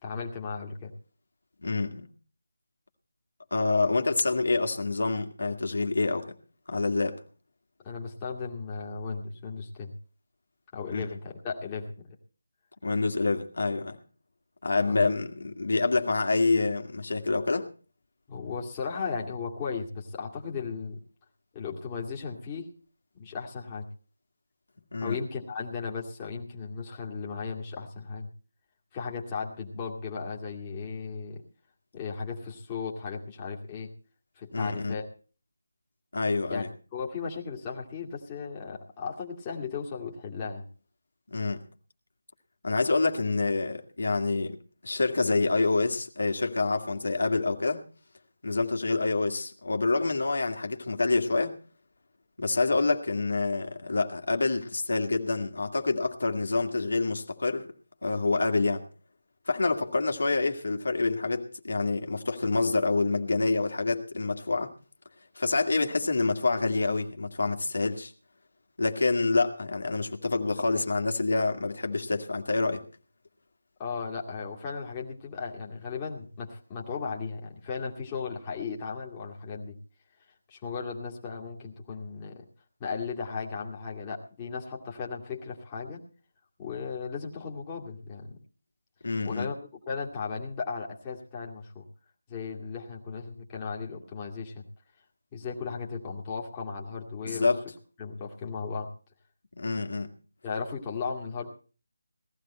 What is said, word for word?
اتعاملت معاه قبل كده. امم آه وانت بتستخدم ايه اصلا نظام آه تشغيل ايه او كده على اللاب؟ انا بستخدم ويندوز ويندوز عشرة او حداشر تقريبا، لا حداشر. ويندوز إحداشر، ايوه ايوه. آه، اه ب- بيقابلك مع اي مشاكل او كده؟ هو الصراحة يعني هو كويس، بس اعتقد ال الاوبتمايزيشن فيه مش احسن حاجة، او امم يمكن عندنا بس، او يمكن النسخة اللي معايا مش احسن حاجة. في حاجات ساعات بتبج بقى، زي ايه, إيه حاجات في الصوت، حاجات مش عارف ايه في امم التعريفات. ايوه يعني ايوه. هو في مشاكل الصراحة كتير، بس آه، اعتقد سهل توصل وتحلها يعني. امم انا عايز اقول لك ان يعني شركه زي اي او اس، شركه عفوا زي ابل او كده، نظام تشغيل اي او اس هو بالرغم ان هو يعني حاجتهم غاليه شويه، بس عايز اقول لك ان لا، ابل تستاهل جدا. اعتقد اكتر نظام تشغيل مستقر آه، هو ابل يعني. فاحنا لو فكرنا شويه ايه في الفرق بين حاجات يعني مفتوحه المصدر او المجانيه والحاجات المدفوعه، فساعات ايه بنحس ان المدفوعه غاليه قوي، المدفوعه ما تستاهلش. لكن لا يعني انا مش متفق خالص مع الناس اللي هي ما بتحبش تدفع. انت ايه رايك؟ اه لا، وفعلا الحاجات دي بتبقى يعني غالبا مت- متعوب عليها، يعني فعلا في شغل حقيقي اتعمل ورا الحاجات دي. مش مجرد ناس بقى ممكن تكون آه، مقلدة حاجة، عاملة حاجة. لا، دي ناس حاطة فعلا فكرة في حاجة، ولازم تاخد مقابل يعني. وغالبا امم بيبقوا فعلا تعبانين بقى على الأساس بتاع المشروع، زي اللي احنا كنا لسه بنتكلم عليه، الاوبتمايزيشن. ازاي كل حاجة تبقى متوافقة مع الهاردوير بالظبط. والسوفت وير متوافقين مع بعض، امم يعرفوا يطلعوا من الهارد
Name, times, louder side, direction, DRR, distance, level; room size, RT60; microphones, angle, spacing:
voice 1, 0.0-0.9 7.8-9.9 10.7-12.2 14.9-15.1 18.3-21.0 21.5-22.7 23.1-23.9 25.0-28.3 28.9-31.4 31.9-33.9 34.4-35.1 36.5-36.6 36.9-40.6 73.8-79.8 80.5-82.5 82.8-86.0 86.6-88.4 89.2-89.6 89.9-91.8 92.3-94.6 95.3-97.5 98.0-98.9 100.4-101.5, left 5 dB, 15° left, -3 dB, 2.2 m, -36 dB
voice 2, 1.6-2.1 3.5-6.3 6.7-7.2 10.9-11.0 12.8-14.0 14.6-17.7 24.9-25.2 34.5-34.9 36.1-36.7 41.3-41.6 42.6-44.6 44.8-47.8 48.4-51.5 52.4-57.7 58.0-58.8 59.5-64.7 65.4-68.1 68.8-72.8 89.0-89.5 97.3-97.6 99.6-100.1, left 3 dB, 70° left, 5 dB, 2.2 m, -27 dB
17.5 x 13.5 x 4.3 m, 0.38 s
figure-of-eight pair, 165°, 0 cm